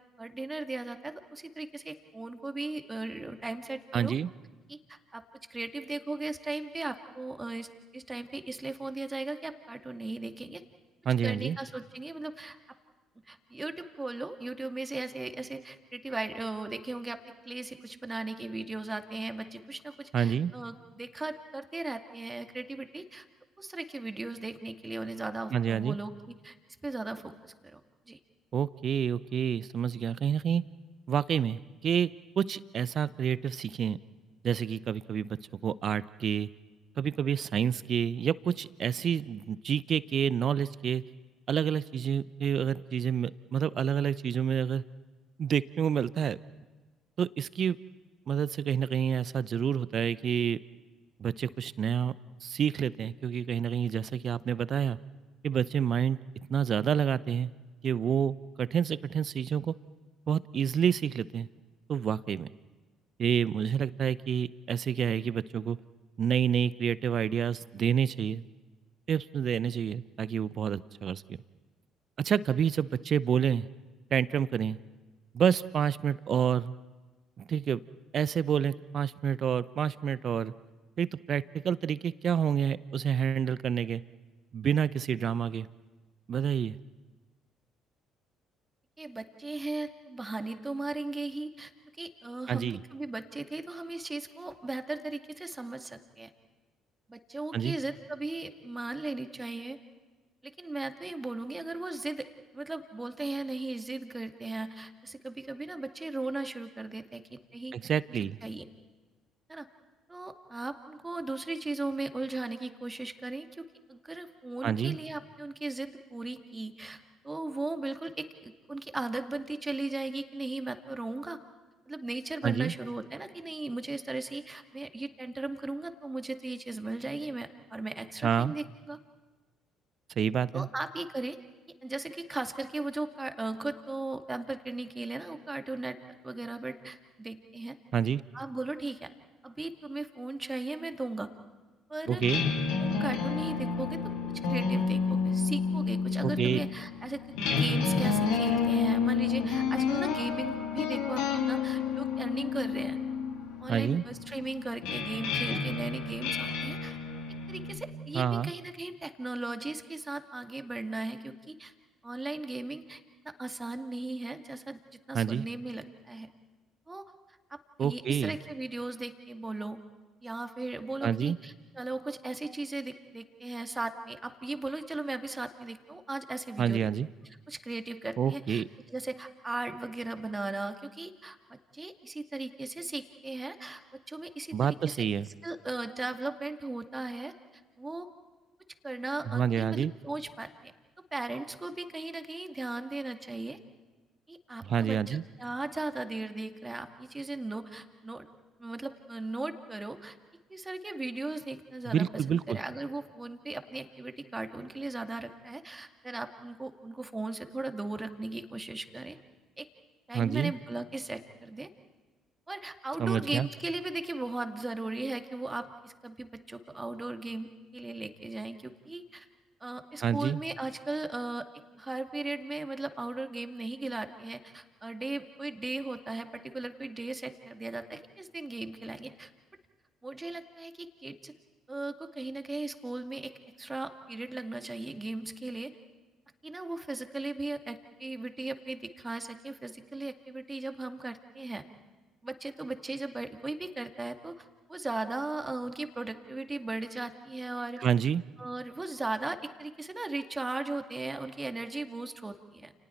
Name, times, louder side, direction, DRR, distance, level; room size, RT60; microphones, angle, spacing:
voice 1, 0.2-4.1 4.7-5.2 5.5-7.7 7.9-10.6 11.2-12.6 13.3-17.2 17.4-23.2 23.6-26.1 26.4-26.6 26.8-27.8 28.1-28.2 89.0-91.7 92.0-96.3 97.1-99.8 100.4-102.3 102.5-107.7 108.4-108.6 109.5-109.7 110.1-113.5 113.9-121.4 121.9-129.0 130.5-131.4 131.8-137.8 138.3-139.1 139.4-141.3 141.9-142.2 142.8-144.0 144.3-147.2 147.5-153.0 153.6-157.0 157.5-161.7 162.0-163.0 163.4-164.8 165.1-166.3 166.9-167.1 167.5-169.8 170.2-176.9 177.5-178.6 178.9-184.6 184.8-185.0 185.4-187.3 187.8-188.1 188.8-190.5 191.1-193.6 194.3-198.3 198.6-200.2 200.5-209.2 209.6-209.7 210.1-211.7 212.5-219.3 219.6-221.5 221.8-229.3 230.0-231.3 231.7-233.3 233.6-235.7 236.4-241.6 242.2-247.8 248.4-252.7, right 2 dB, 20° right, 6 dB, 2.2 m, -37 dB
voice 2, 3.9-4.3 11.1-11.6 20.1-20.5 25.5-26.0 28.5-30.6 31.1-34.0 34.4-35.4 35.6-36.5 37.0-41.0 41.5-44.8 45.4-46.4 47.2-47.8 48.3-50.6 51.2-52.1 52.4-55.0 55.4-56.2 56.5-57.5 57.8-59.7 60.3-61.5 61.9-62.5 63.2-65.8 66.2-68.4 69.1-71.2 72.2-73.7 74.1-74.8 75.3-76.7 77.4-77.8 78.1-80.5 81.0-84.0 84.5-85.7 86.3-86.7 92.5-92.8 97.5-97.8 107.7-108.4 114.6-115.0 122.4-122.7 128.2-128.6 130.2-130.7 137.9-138.2 142.1-142.4 146.2-146.6 153.7-154.0 158.1-158.5 165.1-165.5 167.8-168.3 171.0-171.4 176.6-177.1 178.2-178.7 184.5-185.3 189.3-189.9 194.6-195.2 201.9-202.6 210.1-210.5 213.0-213.5 220.0-220.4 247.8-248.2, right 8 dB, 50° right, 18 dB, 0.7 m, -28 dB
sound 1, 142.1-157.8, left 5 dB, 70° left, 2.8 m, -30 dB
30.0 x 29.5 x 4.5 m, 1.3 s
hypercardioid pair, 50°, 0 cm